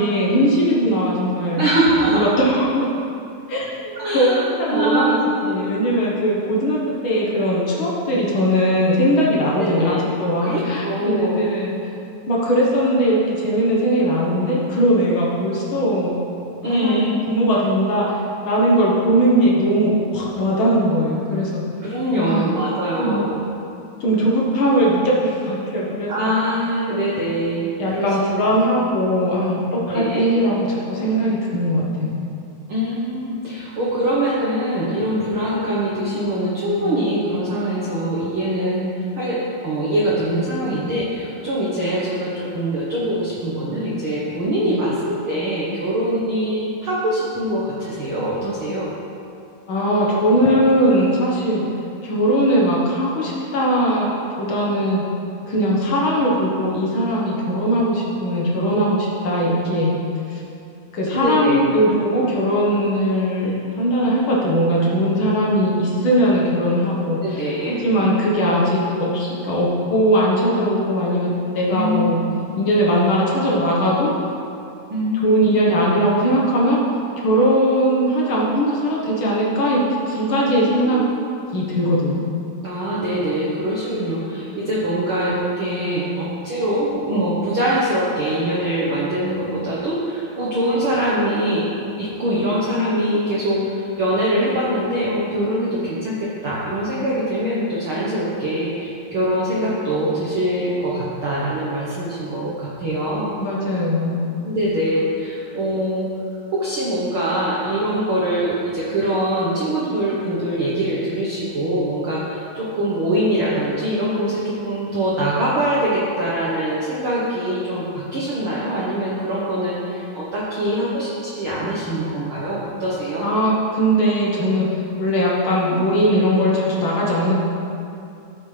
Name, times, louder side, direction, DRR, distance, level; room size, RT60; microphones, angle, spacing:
voice 1, 0.0-1.6 2.1-2.9 3.5-11.7 12.3-16.2 16.6-18.2 18.4-21.6 22.2-22.5 23.0-23.3 24.0-26.3 27.8-32.2 44.6-44.9 49.7-51.6 52.0-54.1 54.4-55.0 55.5-59.9 60.3-60.4 60.9-72.2 72.6-74.1 75.2-76.8 77.2-81.1 81.5-82.2 103.4-104.2 123.2-127.3, equal, 65° left, -4 dB, 1.2 m, -19 dB
voice 2, 1.6-2.3 4.0-5.6 9.6-10.0 10.4-11.4 16.6-17.3 21.8-23.3 26.1-28.4 29.9-30.2 32.7-38.8 39.2-48.9 61.2-61.6 67.2-68.1 71.7-72.4 74.9-75.5 80.4-80.5 80.9-81.2 82.6-91.6 92.0-103.3 104.4-106.1 106.5-123.3, right 1 dB, 75° right, -6 dB, 1.2 m, -23 dB
14.0 x 7.1 x 3.3 m, 2.6 s
omnidirectional pair, 4.1 m